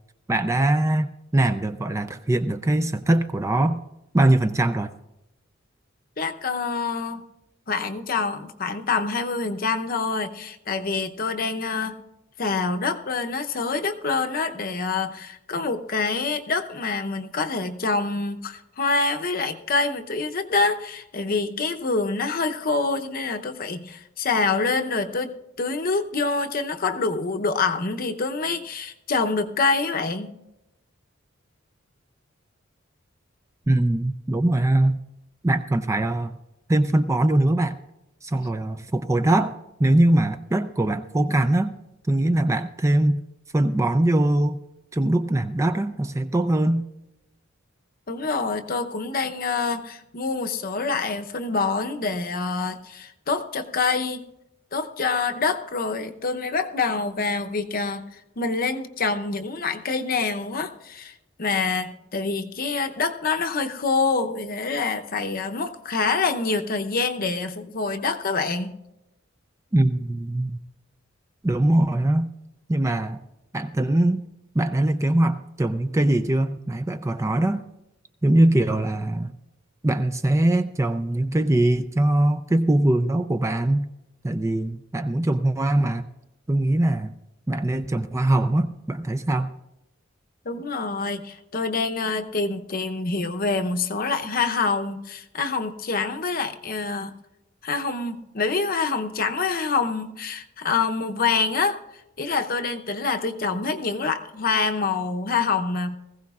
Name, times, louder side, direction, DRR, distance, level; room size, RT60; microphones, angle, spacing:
voice 1, 0.3-3.8 4.1-4.9 33.7-35.0 35.4-36.4 36.7-37.8 38.2-41.7 42.1-43.2 43.5-44.6 44.9-46.8 69.7-70.6 71.4-72.3 72.7-73.2 73.5-74.3 74.5-77.6 78.2-79.3 79.8-83.9 84.2-86.1 86.5-87.1 87.5-89.5, right 1 dB, 15° right, 8 dB, 0.4 m, -22 dB
voice 2, 6.2-7.2 7.7-11.9 12.4-25.3 25.6-30.3 48.1-54.2 54.7-58.0 58.4-61.1 61.4-68.7 90.4-97.1 97.6-101.8 102.2-106.0, left 4 dB, 45° left, 7 dB, 0.8 m, -26 dB
19.5 x 15.5 x 2.4 m, 0.92 s
head